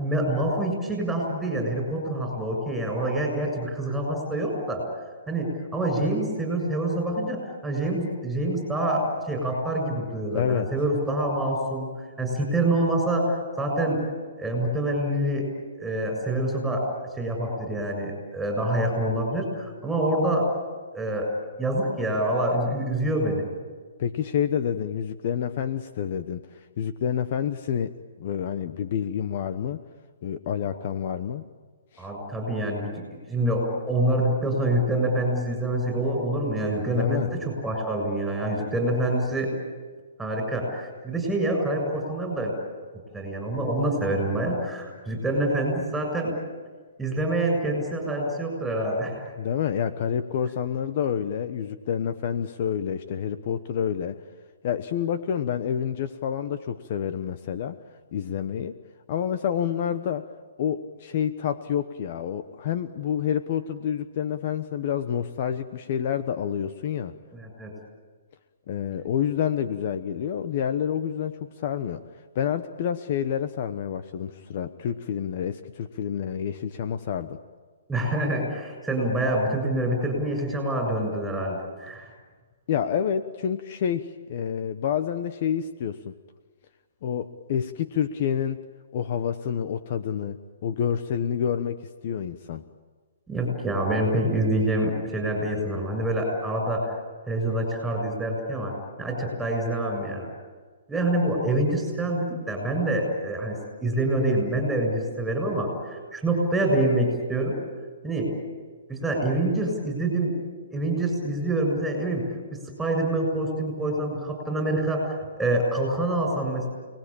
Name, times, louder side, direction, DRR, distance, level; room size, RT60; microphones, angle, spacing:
voice 1, 0.0-4.8 5.3-11.9 12.2-14.0 14.4-15.4 15.8-20.5 20.9-21.3 21.6-23.4 32.0-39.5 40.2-42.5 43.1-46.3 47.0-49.2 67.3-67.7 77.9-82.1 93.3-96.9 97.3-100.3 100.9-107.5 108.0-108.3 108.9-110.3 110.7-112.2 112.8-116.7, right 1 dB, 5° right, 2 dB, 7.0 m, -26 dB
voice 2, 10.3-10.7 24.0-27.9 28.2-29.8 30.2-31.4 31.9-32.1 37.0-37.3 49.4-54.2 54.6-57.8 58.1-58.7 59.1-60.3 60.6-67.1 68.7-72.0 72.3-77.4 82.7-86.1 87.0-88.6 88.9-90.4 90.6-92.6, left 8 dB, 40° left, 10 dB, 1.1 m, -28 dB
29.5 x 20.0 x 8.8 m, 1.4 s
hypercardioid pair, 160°, 0 cm